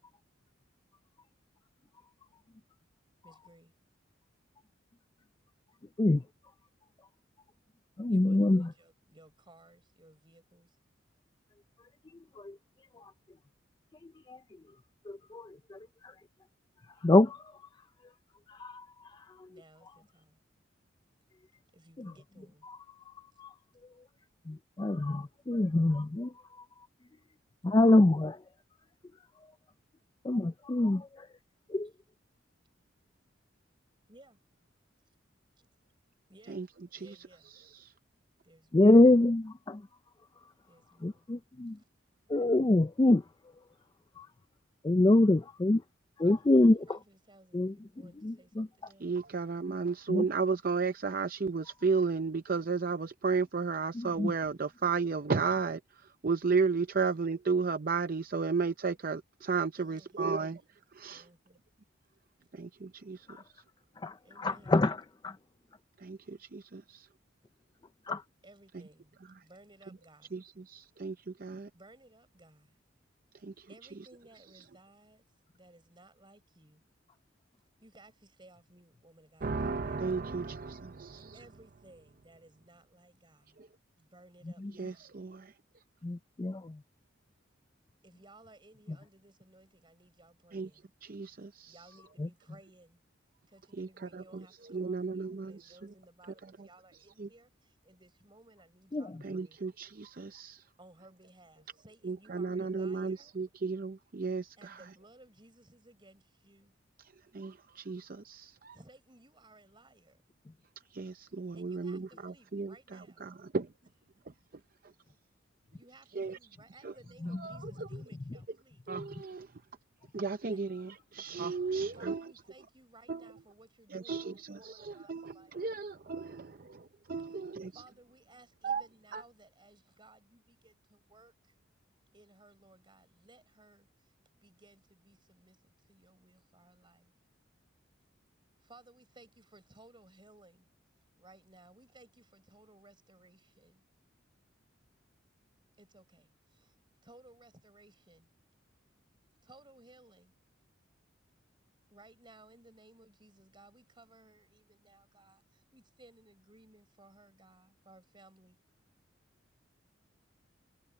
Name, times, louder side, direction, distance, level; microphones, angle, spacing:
voice 1, 3.2-3.8 8.1-10.8 19.5-20.4 21.7-22.7 34.1-34.4 35.6-35.7 36.3-36.6 36.9-37.5 38.4-39.0 40.7-41.3 41.8-41.9 46.2-46.6 46.9-49.1 59.7-60.3 61.1-61.6 64.2-64.8 68.4-70.5 71.7-72.8 73.7-75.2 75.5-76.8 77.8-80.2 81.2-83.6 84.0-85.2 88.0-90.9 91.7-93.0 93.5-99.6 100.8-103.4 104.6-106.7 108.7-110.2 111.5-113.4 115.7-118.9 121.8-125.6 127.3-127.4 127.7-131.5 132.1-134.1 134.4-137.1 138.6-140.7 141.2-143.8 145.8-146.8 147.0-148.3 149.4-150.3 151.9-158.6, right 2 dB, 25° right, 7.1 m, -60 dB
voice 2, 8.0-8.7 12.4-12.6 13.0-13.1 14.0-14.4 15.1-16.1 17.0-17.5 18.5-19.5 22.7-22.8 23.1-23.5 24.5-26.6 27.6-28.4 30.3-31.0 31.7-31.9 38.7-39.8 41.0-41.8 42.3-43.2 44.2-44.3 44.8-45.8 46.2-47.0 47.5-47.7 48.2-48.7 50.1-50.2 53.9-54.3 63.3-63.4 64.0-65.0 65.2-65.4 68.1-68.2 84.6-84.7 86.0-86.8 92.2-92.3 98.9-99.1 117.2-117.4, left 2 dB, 20° left, 0.4 m, -26 dB
voice 3, 49.0-60.6 60.9-61.2 62.5-63.3 63.5-63.6 66.0-67.1 70.3-71.7 73.4-73.7 74.0-74.1 79.4-81.4 83.6-83.7 84.8-85.5 90.5-90.7 91.0-91.7 93.8-94.4 94.7-95.8 97.2-97.3 99.2-100.6 102.0-104.8 107.3-108.8 110.9-113.7 116.1-116.4 116.8-116.9 117.4-117.9 118.9-119.5 120.1-122.3 123.1-123.3 123.9-127.8 128.6-128.8 129.1-129.2, right 4 dB, 45° right, 0.6 m, -34 dB
head